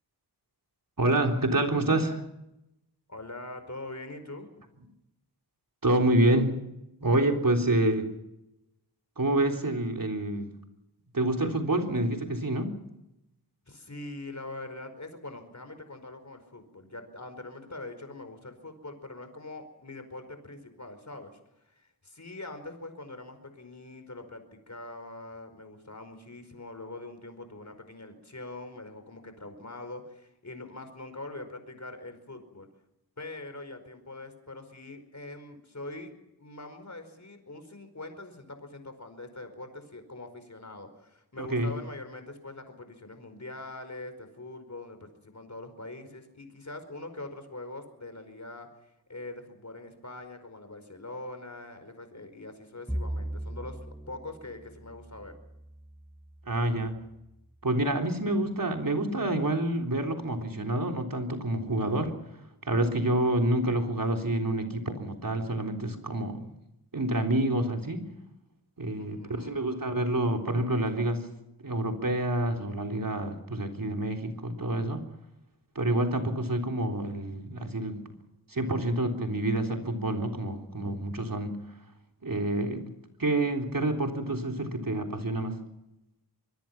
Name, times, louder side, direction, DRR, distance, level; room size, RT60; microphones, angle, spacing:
voice 1, 1.0-2.2 5.8-6.6 7.0-8.1 9.2-10.5 11.1-12.7 41.4-41.7 56.4-56.9 57.6-62.1 62.6-66.5 66.9-68.0 68.8-71.3 71.6-75.0 75.8-78.0 78.5-81.6 82.2-82.9 83.2-85.6, right 1 dB, 55° right, 3 dB, 3.7 m, -27 dB
voice 2, 3.1-4.5 13.7-21.4 21.7-32.7 33.2-36.1 36.4-55.3 69.0-69.6, left 2 dB, 45° left, 8 dB, 4.9 m, -43 dB
Bowed string instrument, 52.9-57.3, right 1 dB, ahead, 0.8 m, -39 dB
24.5 x 22.0 x 6.0 m, 0.88 s
wide cardioid pair, 70°, 40 cm